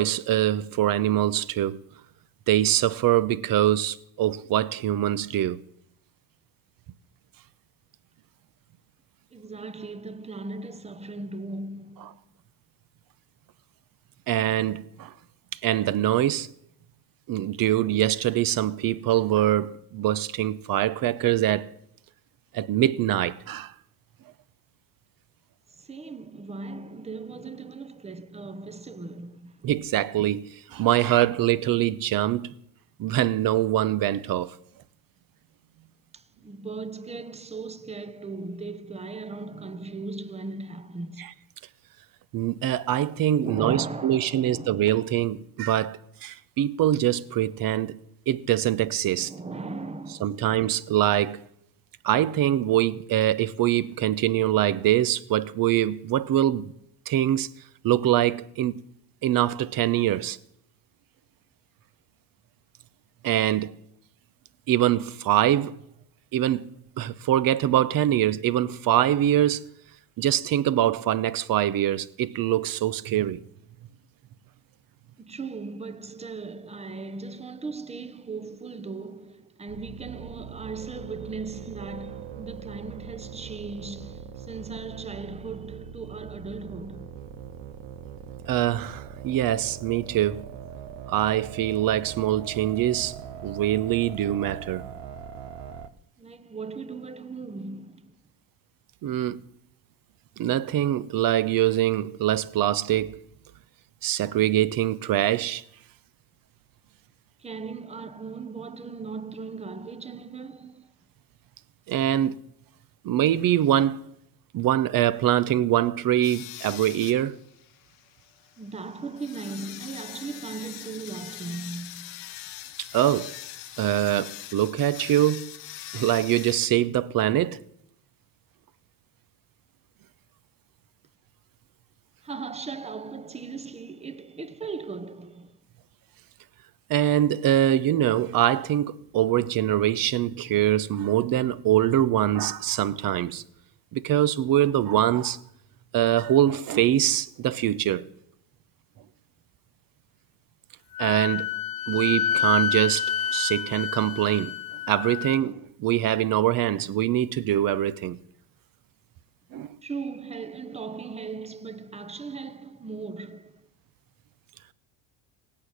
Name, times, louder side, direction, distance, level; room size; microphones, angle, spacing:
voice 1, 0.0-1.8 2.5-5.6 14.3-15.1 15.6-16.5 17.3-21.7 22.5-23.7 29.6-32.5 33.0-34.5 42.3-48.0 48.3-49.3 50.2-51.4 52.0-56.7 57.1-57.5 57.8-58.8 59.2-60.4 63.2-63.7 64.7-65.8 66.3-69.6 70.2-73.4 88.5-90.4 91.1-93.1 93.4-94.8 99.0-99.5 100.4-103.2 104.0-105.6 111.9-112.4 113.0-114.0 114.5-117.4 122.8-123.3 123.8-125.4 125.9-127.6 136.9-143.4 143.9-145.4 145.9-148.1 151.0-151.5 151.9-154.5 154.9-158.2 159.5-159.7, right 12 dB, 50° right, 0.9 m, -23 dB
voice 2, 9.3-12.2 25.7-29.7 36.1-41.3 43.4-44.9 49.2-50.4 75.2-87.1 96.2-98.2 107.4-110.9 118.6-122.2 132.2-135.6 159.8-163.7, right 4 dB, 15° right, 0.8 m, -38 dB
sound 1, 79.7-95.9, right 8 dB, 85° right, 1.3 m, -41 dB
sound 2, 116.2-126.6, left 12 dB, 80° left, 1.3 m, -42 dB
Wind instrument woodwind instrument, 150.9-155.4, left 9 dB, 50° left, 1.1 m, -28 dB
16.5 x 8.7 x 9.9 m
supercardioid pair, 105°, 45 cm